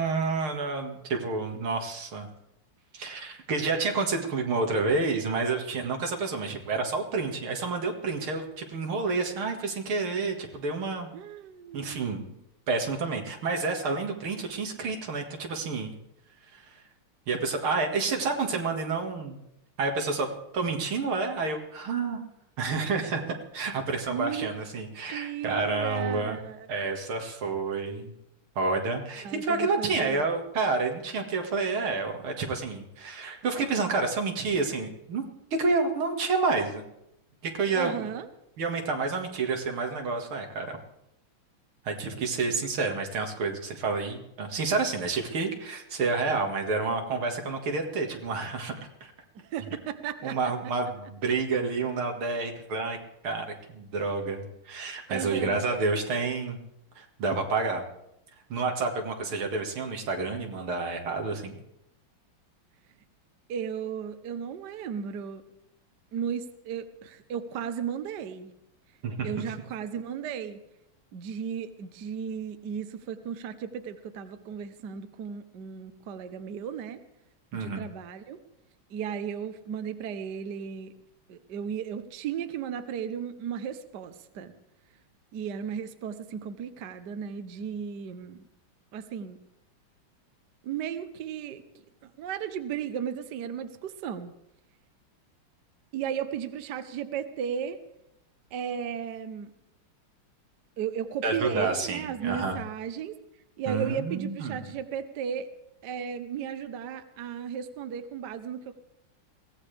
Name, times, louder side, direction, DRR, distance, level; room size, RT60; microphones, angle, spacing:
voice 1, 0.0-2.3 2.9-11.1 11.7-12.2 12.7-15.9 16.5-16.8 17.3-19.4 19.8-20.3 20.5-22.2 22.6-23.2 23.5-26.4 26.7-28.1 28.6-35.2 35.5-36.8 37.4-38.1 38.6-40.8 41.8-48.7 49.0-49.1 50.2-53.0 53.2-56.6 57.0-57.8 58.5-61.6 69.0-69.3 77.5-77.8 101.2-102.6 103.7-104.6, right 4 dB, 85° right, 3 dB, 2.8 m, -29 dB
voice 2, 11.1-12.3 24.1-24.5 25.1-26.7 29.2-30.2 37.7-38.3 49.3-50.5 55.1-56.0 63.5-65.4 66.1-68.5 69.2-70.6 71.1-77.0 77.5-78.4 78.9-80.9 81.3-84.5 85.3-88.4 88.9-89.4 90.6-91.6 92.0-94.3 95.9-97.8 98.5-99.5 100.8-103.1 103.6-105.5 105.8-108.7, right 8 dB, 60° right, 9 dB, 1.3 m, -35 dB
22.0 x 17.0 x 3.4 m, 0.84 s
omnidirectional pair, 2.3 m